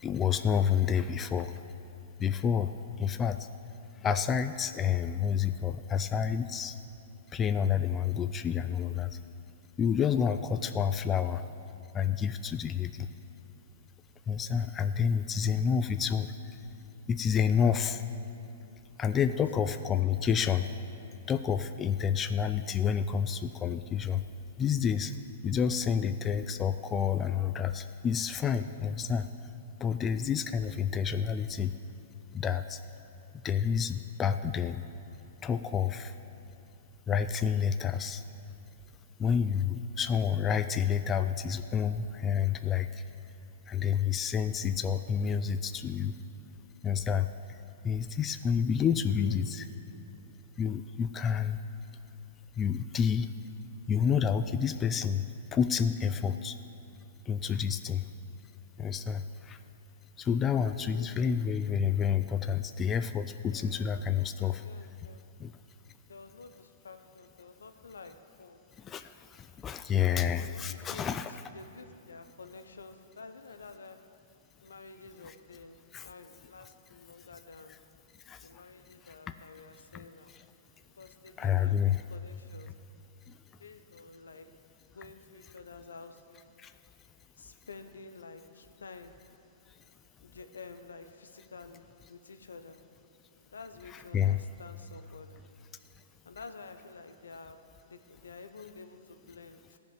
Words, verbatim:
it was not even there before. Before, in fact, aside um what is it called? Aside playing under the mango tree and all of that, you will just go and cut one flower and give to the lady. You understand? And then it is enough. It's all it is enough. And then talk of communication, talk of intentionality when it comes to communication. These days, you just send a text or call and all that. It's fine, you understand? But there's this kind of intentionality that there is back then. Talk of writing letters. When you someone writes a letter with his own hand, like, and then he sends it or emails it to you. You understand? There's this when you begin to read it, you you can you the you know that okay, this person put in effort into this thing. You understand? So that one too is very, very, very, very important. The effort put into that kind of stuff. Yeah, there's this their connection. That you know that the marriages of then in the time last longer than the marriages that, that we are seeing now. Because they I build agree. this connection based on like going to each other's house, spending like time ge- um, like physically with each other. That's the way to Yeah. understand somebody. And that's why I feel like they are they, they are even able to blend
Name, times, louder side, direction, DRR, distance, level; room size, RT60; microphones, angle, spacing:
voice 1, 0.0-1.6 2.2-2.7 3.0-3.5 4.0-6.8 7.3-9.2 9.8-11.5 11.9-13.1 14.3-16.6 17.1-18.1 19.0-20.7 21.3-24.2 24.6-25.2 25.4-29.5 29.8-31.7 32.3-32.8 33.3-34.8 35.4-36.2 37.1-38.2 39.2-43.0 43.7-46.2 46.8-49.7 50.6-51.6 52.6-53.3 53.9-55.2 55.5-56.6 57.3-58.0 58.8-59.6 60.2-64.6 65.4-65.6 68.8-71.3 75.2-75.3 75.9-76.1 77.7-77.8 78.3-78.6 79.0-79.1 79.9-80.0 81.4-82.0 83.3-83.4 86.6-86.7 93.9-94.4, left 7 dB, 20° left, 10 dB, 0.4 m, -29 dB
voice 2, 14.3-14.7 19.2-19.8 21.8-22.0 39.5-39.8 49.2-49.5 60.9-61.3 63.4-65.2 66.1-68.6 69.8-71.1 71.5-74.0 74.6-77.8 78.4-80.3 81.0-81.8 82.1-82.7 83.6-84.5 84.9-86.6 87.4-89.1 90.2-92.8 93.4-95.4 96.2-99.8, left 4 dB, 80° left, 8 dB, 0.7 m, -50 dB
14.0 x 5.2 x 8.9 m, 2.9 s
hypercardioid pair, 115°, 0 cm